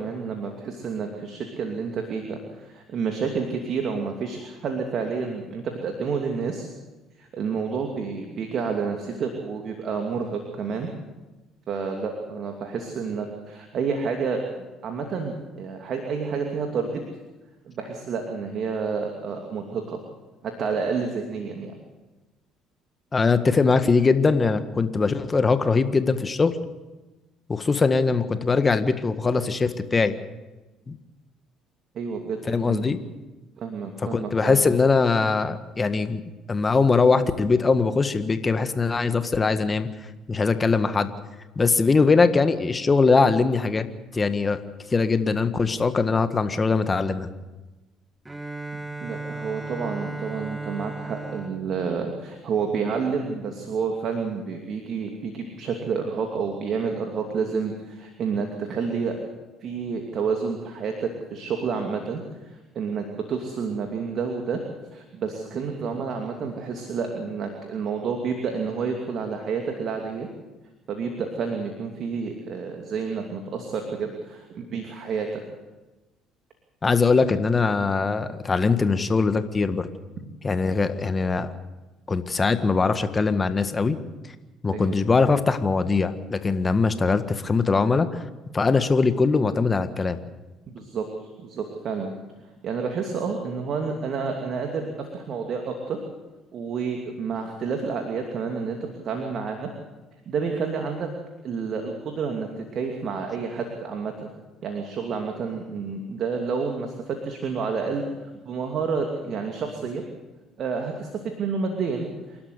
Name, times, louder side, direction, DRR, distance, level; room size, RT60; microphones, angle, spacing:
voice 1, 0.0-6.7 7.2-10.9 11.7-14.4 14.8-17.0 17.6-20.0 20.4-21.8 31.9-32.9 33.6-34.7 49.0-59.1 59.6-64.6 64.9-70.3 70.9-75.3 84.7-85.0 90.7-92.1 92.6-96.0 96.5-98.8 99.0-99.7 100.3-101.1 101.4-104.3 104.6-110.0 110.6-112.4, right 5 dB, 55° right, 3 dB, 2.7 m, -29 dB
voice 2, 23.1-26.5 27.5-30.1 30.9-31.0 32.5-33.0 34.1-36.2 36.5-39.9 40.3-41.1 41.5-43.9 44.1-44.6 44.9-47.3 76.8-79.9 80.4-81.5 82.1-84.0 84.6-88.2 88.5-90.2, left 4 dB, 30° left, 10 dB, 1.7 m, -21 dB
Bowed string instrument, 48.2-53.0, right 3 dB, 15° right, 1.5 m, -36 dB
28.0 x 12.5 x 8.3 m, 1.1 s
hypercardioid pair, 60°, 0 cm